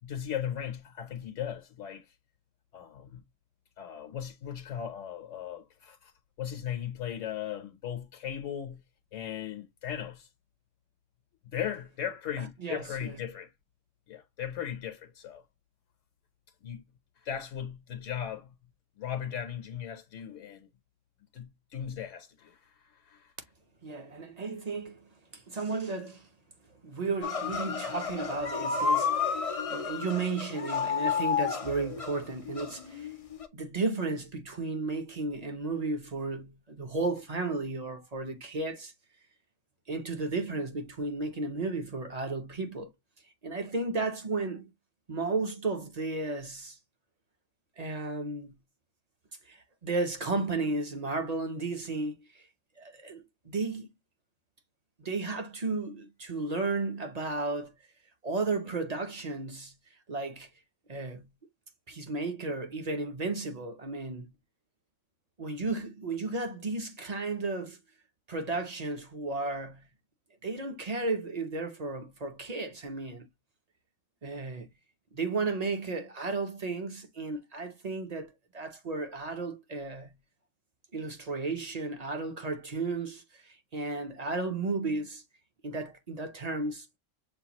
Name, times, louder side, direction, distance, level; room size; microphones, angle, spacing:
voice 1, 0.0-2.1 2.7-3.2 3.8-6.1 6.4-8.8 9.1-10.3 11.4-13.5 14.1-15.4 16.6-16.8 17.2-18.5 19.0-20.7 21.3-23.3, left 9 dB, 70° left, 1.0 m, -37 dB
voice 2, 12.4-13.1 23.8-25.1 25.3-26.3 26.8-29.3 29.7-33.1 33.5-38.9 39.9-42.9 43.4-44.7 45.1-46.8 47.8-48.6 49.4-52.4 52.8-53.9 55.0-57.7 58.2-59.7 60.1-60.5 60.9-61.3 61.9-64.3 65.4-67.8 68.3-69.9 70.4-73.3 74.2-74.7 75.1-80.2 80.9-85.2 85.6-86.9, right 3 dB, 35° right, 0.7 m, -34 dB
sound 1, 27.2-33.5, left 6 dB, 40° left, 0.5 m, -31 dB
7.0 x 2.3 x 2.9 m
omnidirectional pair, 1.4 m